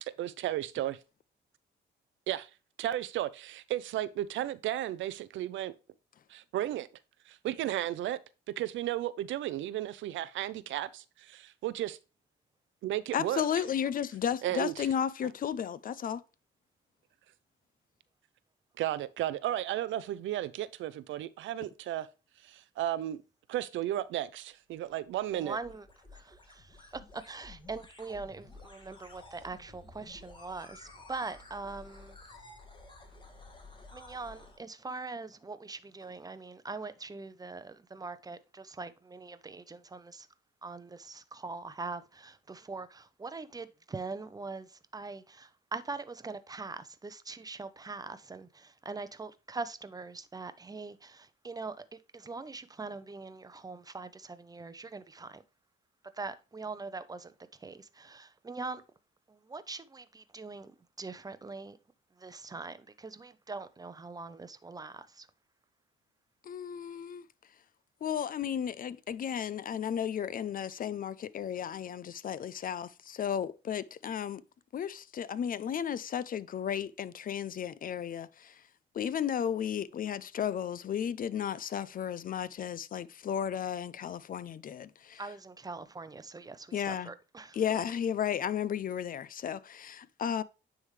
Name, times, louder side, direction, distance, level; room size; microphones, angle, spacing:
voice 1, 0.0-0.9 2.3-2.4 2.8-5.7 6.3-6.9 7.3-8.2 8.6-12.0 12.8-13.5 14.4-14.9 18.8-22.1 22.4-23.2 23.5-25.6, right 13 dB, 75° right, 0.5 m, -34 dB
voice 2, 13.1-16.2 66.5-67.3 68.0-74.4 74.7-78.6 78.9-85.2 86.7-87.1 87.5-90.4, left 8 dB, 45° left, 0.4 m, -34 dB
sound 1, 24.7-34.6, left 2 dB, 25° left, 1.9 m, -53 dB
voice 3, 25.3-25.9 26.1-26.2 27.3-32.2 33.9-40.3 40.6-55.4 56.1-58.8 59.3-61.8 62.2-65.3 85.2-87.6, right 3 dB, 20° right, 0.7 m, -42 dB
9.6 x 3.6 x 3.2 m
cardioid pair, 90°, 20 cm